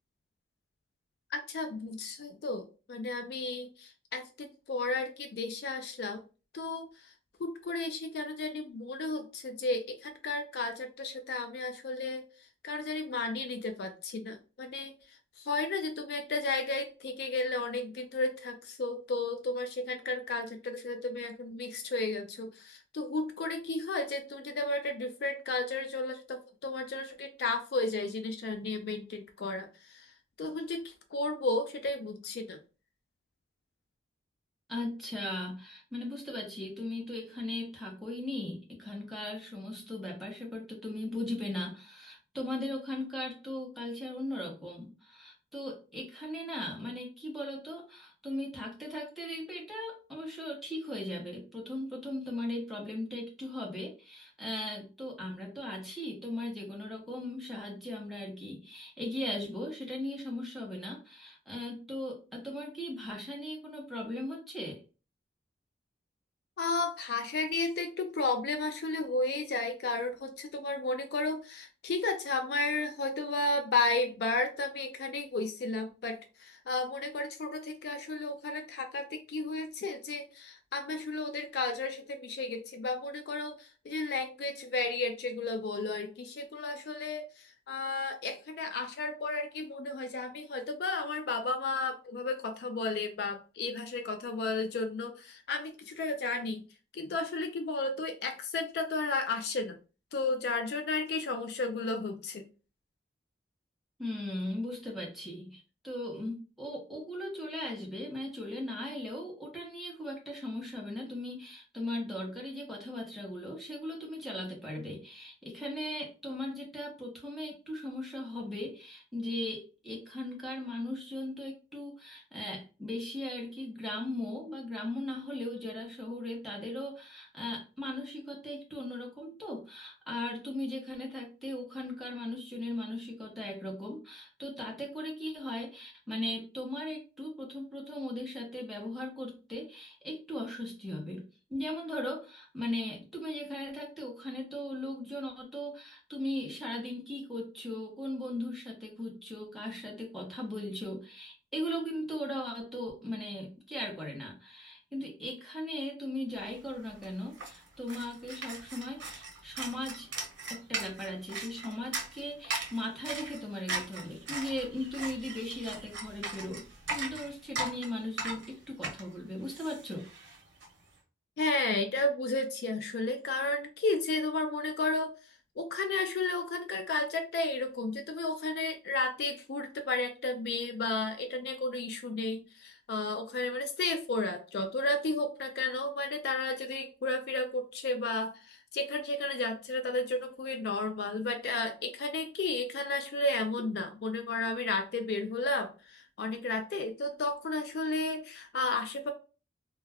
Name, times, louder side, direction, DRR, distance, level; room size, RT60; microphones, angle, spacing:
voice 1, 1.3-6.2 6.5-6.9 7.4-12.2 12.6-14.9 15.4-30.1 30.4-32.6 66.6-96.6 96.9-99.8 100.1-102.4 171.4-175.1 175.6-199.1, left 3 dB, 55° left, 7 dB, 0.3 m, -33 dB
voice 2, 34.7-64.8 104.0-141.2 141.5-160.1 160.5-166.6 166.9-170.1, left 1 dB, ahead, -2 dB, 0.7 m, -38 dB
sound 1, 156.5-156.6 156.8-170.7, right 3 dB, 75° right, 0.8 m, -39 dB
2.2 x 2.1 x 3.3 m, 0.34 s
head